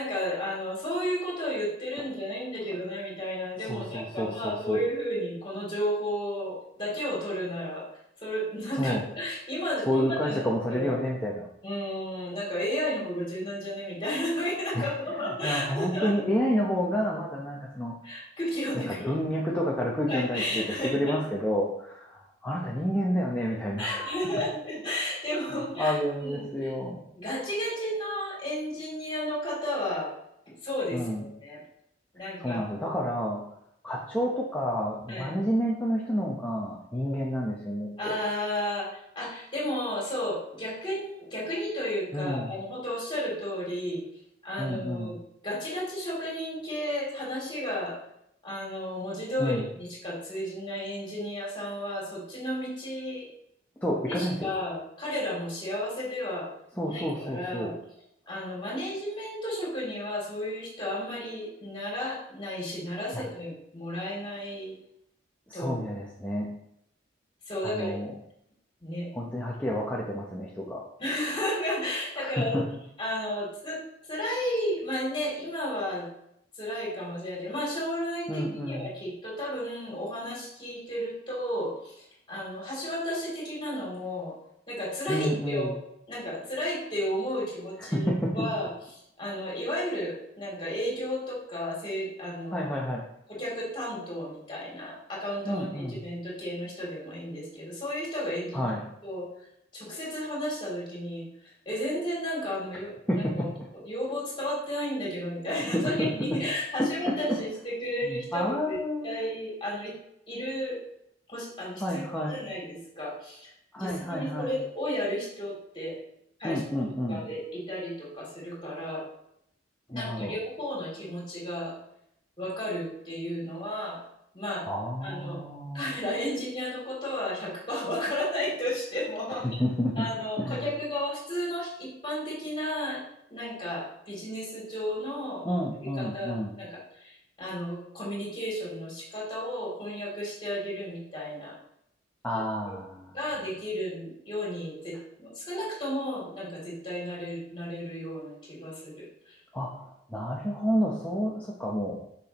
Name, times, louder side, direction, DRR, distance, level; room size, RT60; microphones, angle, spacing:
voice 1, 0.0-7.9 8.2-11.0 11.6-16.1 18.0-19.2 20.1-21.1 23.8-26.7 27.2-30.1 30.6-31.6 32.1-32.7 35.1-35.4 38.0-38.9 39.1-44.0 44.4-45.2 45.4-47.9 48.4-53.3 54.1-56.5 56.8-57.7 58.3-64.7 65.5-65.9 67.5-67.9 68.8-69.1 71.0-72.6 73.0-73.8 74.1-76.1 76.6-82.0 82.3-84.3 84.7-85.7 86.1-88.7 89.2-92.7 93.3-99.2 99.7-101.2 101.7-109.9 110.3-110.8 111.3-113.5 113.8-116.0 116.4-119.0 119.9-121.7 122.4-124.0 124.3-124.6 125.0-125.4 125.7-129.6 129.9-133.0 133.3-135.4 135.9-141.5 142.6-142.8 143.1-149.4, equal, 25° left, -5 dB, 2.9 m, -33 dB
voice 2, 3.7-4.8 8.8-9.0 9.9-11.5 14.7-14.9 15.3-17.9 18.8-24.2 25.8-27.0 30.9-31.2 32.4-33.4 33.8-38.2 42.1-42.5 44.6-45.1 49.4-49.6 53.8-54.5 56.8-57.7 63.1-63.2 65.5-66.5 67.6-68.1 69.1-70.8 72.2-72.6 78.3-78.9 85.1-85.7 87.8-88.5 92.5-93.0 95.5-96.0 98.5-98.8 103.1-103.5 105.7-106.4 106.8-107.4 108.0-109.2 111.8-112.4 113.7-114.5 116.4-117.2 119.9-120.3 124.6-125.9 129.6-130.0 130.4-130.6 135.4-136.5 142.2-143.1 149.5-152.0, equal, 10° left, -4 dB, 0.8 m, -30 dB
6.8 x 6.0 x 3.0 m, 0.76 s
head